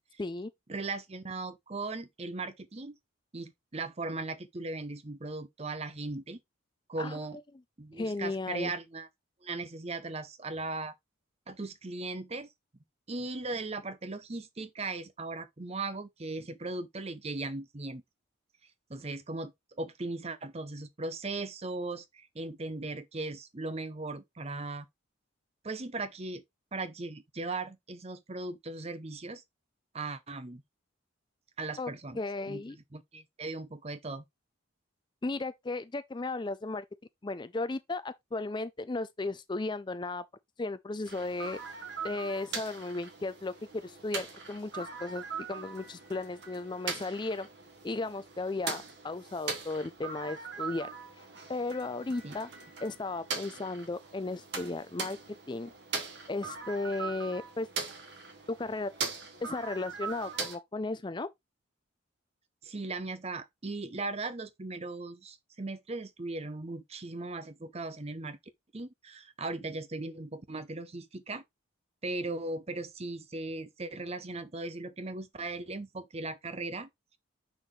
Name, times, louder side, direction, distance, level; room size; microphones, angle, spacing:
voice 1, 0.2-0.5 7.0-7.1 8.0-8.7 31.8-31.9 32.2-32.8 35.2-36.8 37.2-40.2 40.6-41.6 42.0-47.5 47.8-50.9 51.5-52.5 52.8-55.2 55.5-55.7 56.3-57.7 58.6-58.9 59.4-61.3, left 2 dB, 20° left, 0.4 m, -35 dB
voice 2, 0.7-3.0 3.3-6.4 6.9-7.4 7.8-9.1 9.4-10.9 11.5-12.5 13.1-18.0 18.9-19.5 19.8-24.9 25.6-26.4 26.7-29.4 29.9-30.6 31.6-34.2 52.2-52.4 62.6-68.4 68.7-71.4 72.0-76.9, right 3 dB, 30° right, 0.7 m, -38 dB
sound 1, 41.1-60.6, right 5 dB, 55° right, 1.8 m, -41 dB
6.1 x 5.8 x 3.1 m
head